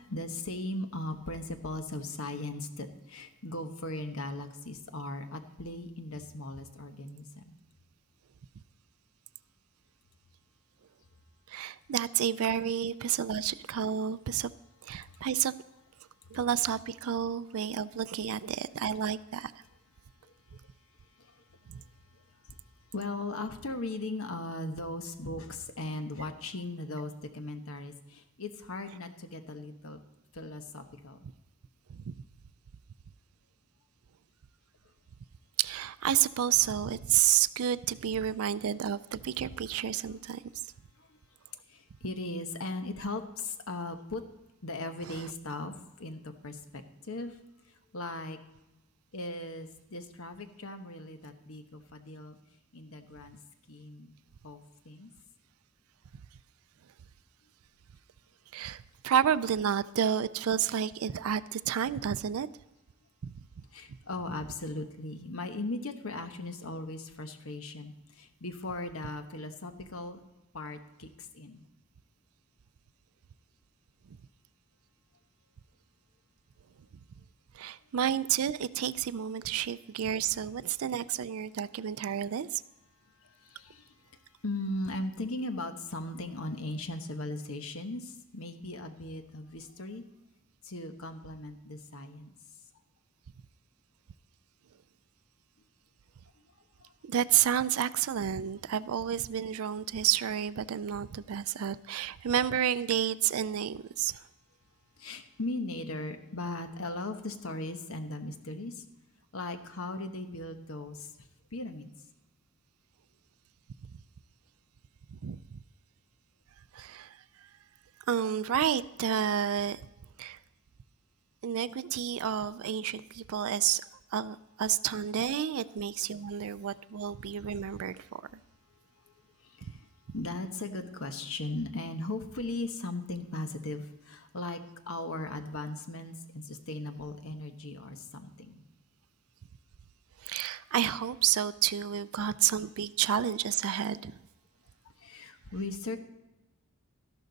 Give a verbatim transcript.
The same uh, principles of science that govern galaxies are at play in the smallest organism. That's a very physiological, piso- piso- philosophical way of looking at it. I like that. Well, after reading uh, those books and watching those documentaries, it's hard not to get a little philosophical. I suppose so. It's good to be reminded of the bigger picture sometimes. It is, and it helps uh, put the everyday stuff into perspective. Like, is this traffic jam really that big of a deal in the grand scheme of things? Probably not, though it feels like it at the time, doesn't it? Oh, absolutely. My immediate reaction is always frustration before the philosophical part kicks in. Mine too, it takes a moment to shift gears, so what's the next on your documentary list? Mm, I'm thinking about something on ancient civilizations, maybe a bit of history to complement the science. That sounds excellent. I've always been drawn to history, but I'm not the best at remembering dates and names. Me neither, but I love the stories and the mysteries. Like, how did they build those pyramids? Um, right, the inequity of ancient people is uh, astounding. It makes you wonder what will be remembered for. That's a good question, and hopefully something positive, like our advancements in sustainable energy or something. I hope so too. We've got some big challenges ahead. We, cer-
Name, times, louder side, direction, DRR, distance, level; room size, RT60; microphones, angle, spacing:
voice 1, 0.0-7.6 20.2-20.3 21.2-21.4 22.9-30.0 30.3-31.2 41.0-41.2 41.7-44.2 44.6-47.3 47.9-48.4 49.1-52.4 52.7-53.4 53.7-54.2 54.4-55.1 63.7-70.2 70.5-71.6 83.4-83.9 84.4-90.0 90.6-92.3 96.8-96.9 105.0-108.8 109.3-111.1 111.5-111.9 129.4-129.9 130.1-134.6 134.9-138.6 145.0-146.0, left 2 dB, 75° left, 7 dB, 1.1 m, -38 dB
voice 2, 11.5-14.5 14.8-15.5 16.3-19.5 21.7-21.8 31.9-32.1 35.6-40.4 45.0-45.3 58.5-62.5 63.2-63.3 77.5-82.6 97.0-104.2 113.8-113.9 115.1-115.6 116.7-117.2 118.1-119.8 120.2-120.4 121.4-123.8 124.1-128.2 140.2-144.2, right 9 dB, 80° right, 16 dB, 0.4 m, -30 dB
13.0 x 11.5 x 4.0 m, 0.99 s
head